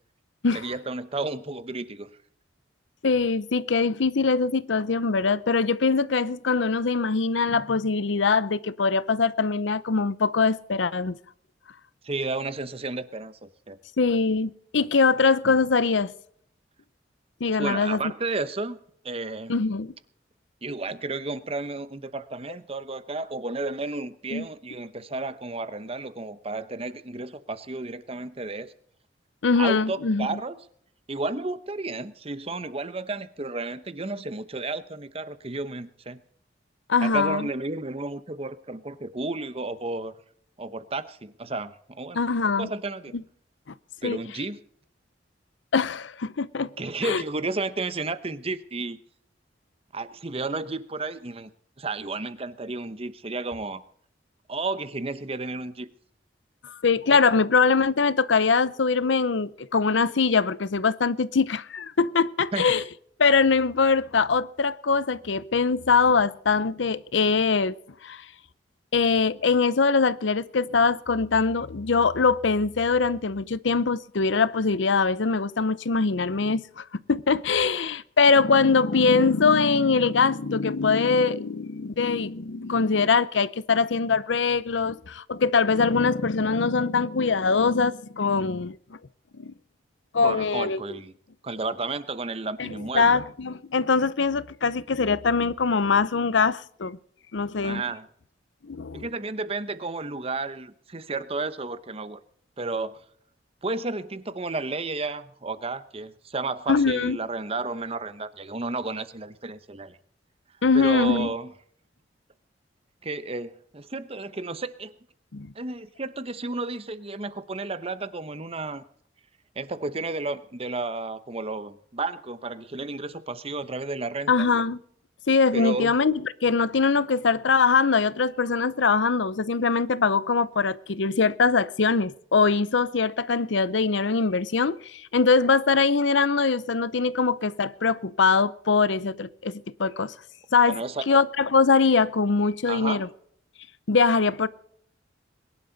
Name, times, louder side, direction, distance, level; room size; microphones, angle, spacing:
voice 1, 0.5-2.1 12.0-13.8 17.5-18.8 19.0-19.5 20.6-28.7 29.6-30.6 31.1-36.2 37.0-40.1 40.6-43.2 44.0-44.6 46.8-49.0 49.9-51.5 51.8-53.8 54.5-55.9 57.1-57.2 62.5-62.8 90.2-91.1 91.4-93.2 97.6-98.1 98.9-102.2 102.6-103.0 103.6-110.0 110.7-111.5 113.0-114.9 115.5-118.8 119.6-124.5 125.5-126.0 140.7-141.1 142.7-143.0, right 3 dB, 30° right, 0.9 m, -32 dB
voice 2, 3.0-11.2 14.0-16.1 17.4-18.0 19.5-19.9 24.3-24.5 29.4-30.4 36.9-37.5 42.1-42.7 44.0-44.2 45.7-46.7 47.0-47.2 56.6-62.8 63.2-67.7 68.0-68.2 68.9-88.8 89.4-89.5 90.1-90.8 92.6-97.0 97.3-97.8 98.6-99.0 106.7-107.2 110.6-111.3 115.3-115.5 124.3-124.8 125.3-126.1 126.4-140.1 140.5-140.8 141.1-143.1 143.9-144.5, left 4 dB, 85° left, 0.7 m, -22 dB
22.0 x 11.5 x 4.1 m
head